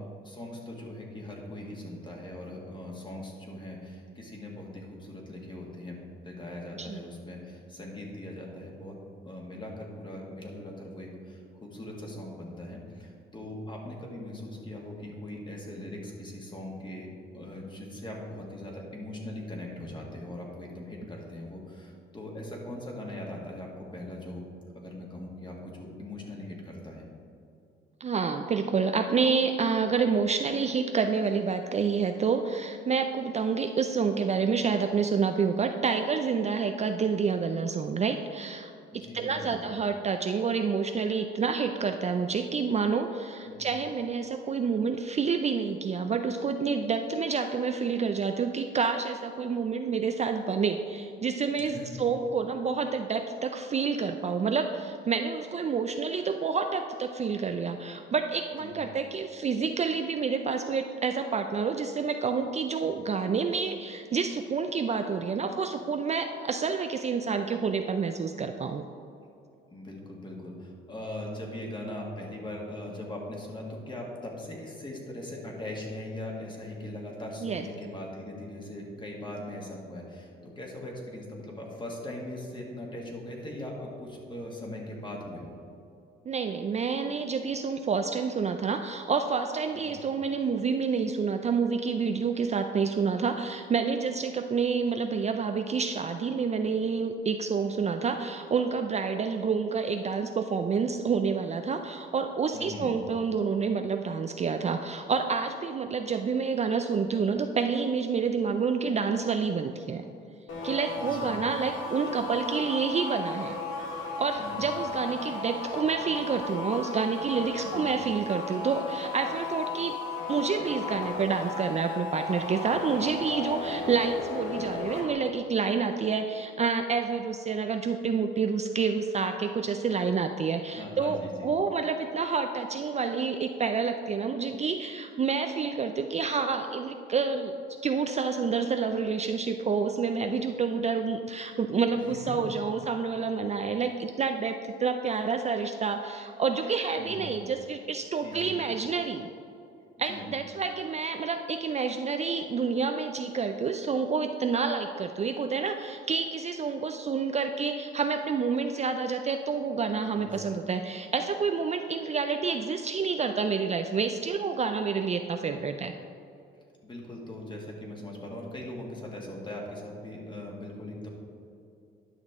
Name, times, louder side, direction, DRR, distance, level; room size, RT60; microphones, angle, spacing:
voice 1, 0.0-6.0 6.2-9.0 9.3-17.1 17.3-24.4 24.8-27.1 38.9-39.6 43.4-43.7 51.6-51.9 58.6-58.8 69.7-85.5 89.7-90.0 102.5-103.0 111.0-111.4 114.4-114.7 117.6-117.9 130.7-131.5 142.1-142.3 147.0-147.3 148.2-148.6 150.1-150.3 160.1-160.4 166.8-171.1, left 1 dB, 25° left, -1 dB, 1.9 m, -40 dB
voice 2, 28.0-68.8 77.4-77.6 86.3-110.0 110.6-113.5 114.2-120.0 120.3-137.5 137.8-149.3 150.0-165.9, right 5 dB, 35° right, 6 dB, 0.4 m, -28 dB
sound 1, 110.5-125.1, left 3 dB, 85° left, 1.6 m, -35 dB
11.0 x 6.2 x 3.6 m, 2.6 s
cardioid pair, 90°, 20 cm